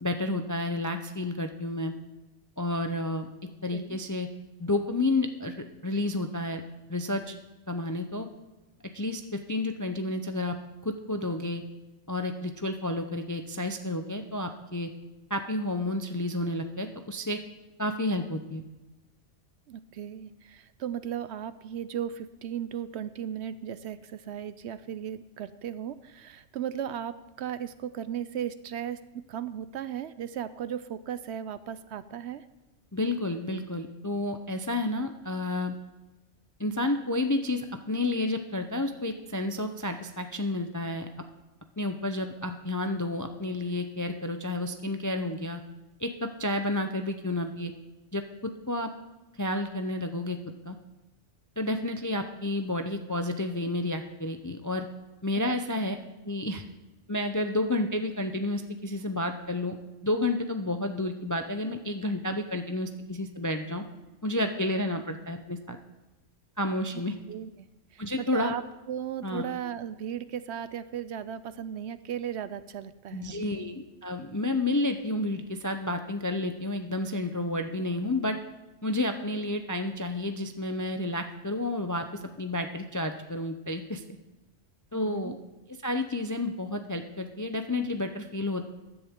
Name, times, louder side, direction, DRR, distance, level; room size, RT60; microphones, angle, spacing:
voice 1, 0.0-1.9 2.6-3.3 3.6-4.3 4.6-5.5 5.8-6.6 6.9-7.4 7.7-8.3 8.9-10.6 10.8-11.6 12.1-14.9 15.3-17.4 17.8-18.6 32.9-35.7 36.6-41.1 41.8-45.6 46.0-47.7 48.1-48.9 49.4-50.4 50.7-50.8 51.6-54.9 55.2-56.0 56.2-56.6 57.1-59.8 60.0-63.8 64.2-65.8 66.6-67.2 68.0-68.6 69.2-69.5 73.1-78.4 78.8-84.0 84.9-85.3 85.8-88.7, left 2 dB, 25° left, 6 dB, 0.4 m, -30 dB
voice 2, 19.7-32.4 55.4-55.6 67.3-67.5 67.9-68.6 68.9-73.6 84.9-85.4, right 9 dB, 70° right, 14 dB, 0.8 m, -36 dB
15.5 x 10.5 x 3.6 m, 1.1 s
omnidirectional pair, 1.3 m